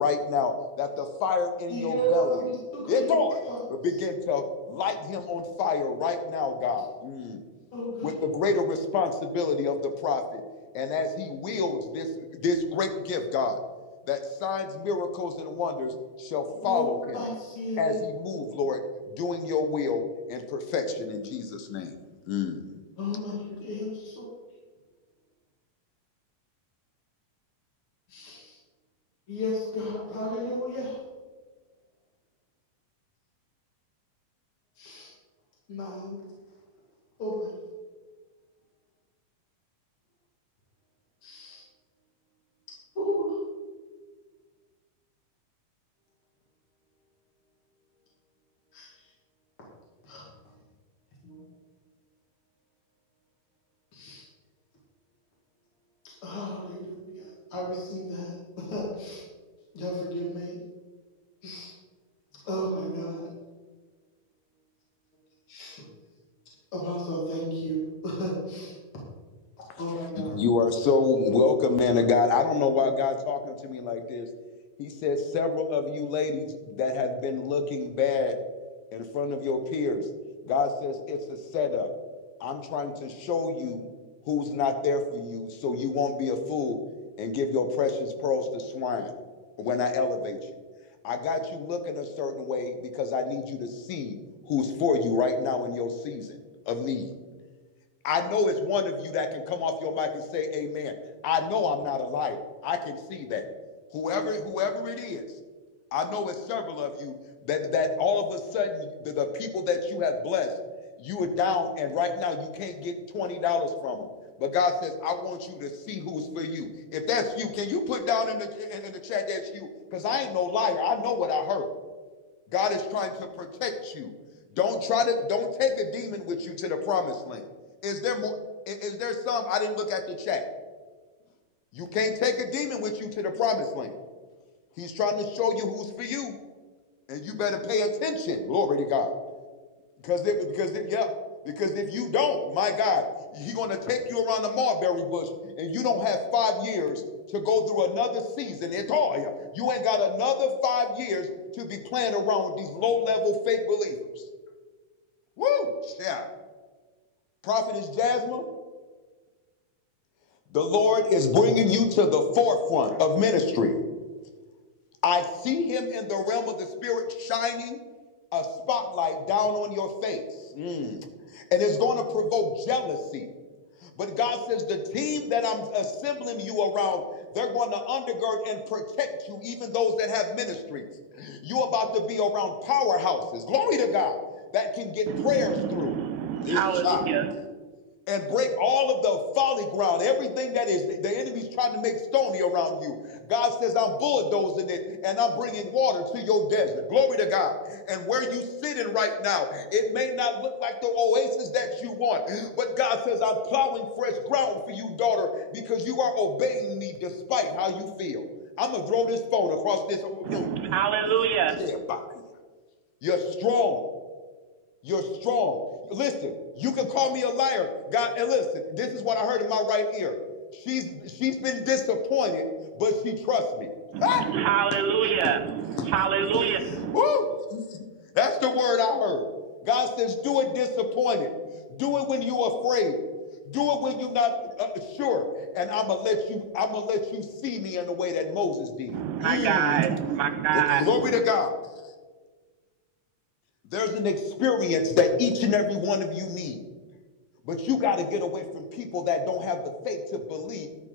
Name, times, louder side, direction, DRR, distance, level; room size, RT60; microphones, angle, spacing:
voice 1, 0.0-2.3 2.9-3.4 4.0-7.4 8.0-10.4 10.7-13.6 14.1-15.9 16.2-17.3 17.8-18.8 19.1-21.9 22.3-22.6 70.3-74.3 74.8-78.4 78.9-80.1 80.5-81.9 82.4-83.9 84.3-86.8 87.2-89.1 89.6-90.4 91.0-94.2 94.5-96.3 96.7-97.1 98.0-100.9 101.2-102.4 102.6-103.4 103.9-105.2 105.9-107.1 107.4-110.5 111.0-114.1 114.4-121.7 122.5-124.1 124.5-127.4 127.8-128.4 128.7-130.4 131.7-133.9 134.8-136.4 137.1-139.1 140.0-141.1 141.5-143.0 143.3-147.0 147.3-151.3 151.5-154.0 155.4-156.3 157.4-158.5 160.5-163.8 165.0-167.8 168.3-170.2 170.5-171.1 171.3-173.3 173.8-177.0 177.4-180.8 181.2-184.2 184.5-185.9 186.4-187.0 188.1-208.3 208.6-210.5 211.6-212.0 213.0-213.8 214.8-215.6 215.9-220.2 220.5-221.8 222.1-222.4 222.8-223.7 224.0-224.2 224.7-224.8 225.2-225.3 225.8-225.9 226.3-227.9 228.2-229.2 229.6-231.3 231.7-233.0 233.5-235.3 235.5-240.0 240.5-241.5 243.7-246.6 247.5-250.7, left 5 dB, 90° left, 7 dB, 2.9 m, -27 dB
voice 2, 1.7-3.1 3.4-4.0 7.7-8.1 16.6-18.0 18.2-18.4 23.0-24.3 28.1-28.6 29.3-31.0 34.8-35.1 35.7-36.2 37.2-37.6 41.2-41.6 42.7-43.4 48.7-49.1 50.0-50.5 51.2-51.4 53.9-54.3 56.0-59.3 59.7-60.7 61.4-61.8 62.3-63.3 65.5-65.9 66.5-68.8 69.8-70.4 70.8-70.9, equal, 40° left, -4 dB, 2.7 m, -33 dB
voice 3, 185.1-187.3 210.3-211.6 223.9-227.0 238.9-241.2, right 9 dB, 80° right, 9 dB, 2.3 m, -26 dB
13.0 x 11.5 x 3.9 m, 1.4 s
omnidirectional pair, 4.0 m